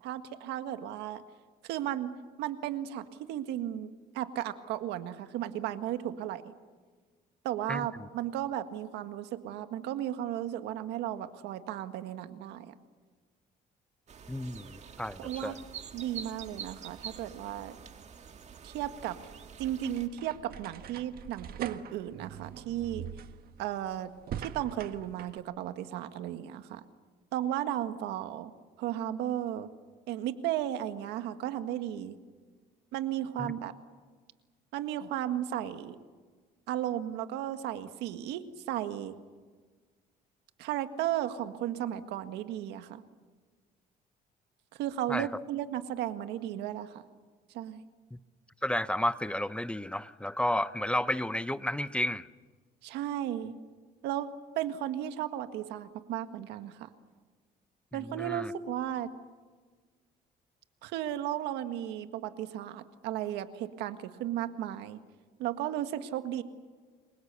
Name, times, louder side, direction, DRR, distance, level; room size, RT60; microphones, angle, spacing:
voice 1, 0.0-1.2 1.6-6.4 7.4-12.7 15.2-15.6 15.9-17.8 18.6-19.2 19.6-23.1 23.6-24.1 24.4-26.8 27.3-28.5 28.8-29.7 30.1-32.2 32.9-33.7 34.7-36.0 36.7-39.2 40.6-43.0 44.7-47.1 47.5-47.8 52.8-53.5 54.0-54.3 54.6-56.9 57.9-59.1 60.8-65.0 65.4-66.4, right 11 dB, 90° right, 9 dB, 1.7 m, -35 dB
sound 1, 14.1-20.1, right 7 dB, 40° right, 2.0 m, -46 dB
voice 2, 14.3-15.5 33.4-33.5 45.1-45.3 48.1-48.2 48.6-52.3 58.1-58.5, left 1 dB, 5° left, 14 dB, 0.8 m, -32 dB
sound 2, 18.8-25.4, right 9 dB, 60° right, 1.5 m, -44 dB
29.5 x 23.5 x 7.0 m, 1.5 s
cardioid pair, 110°, 17 cm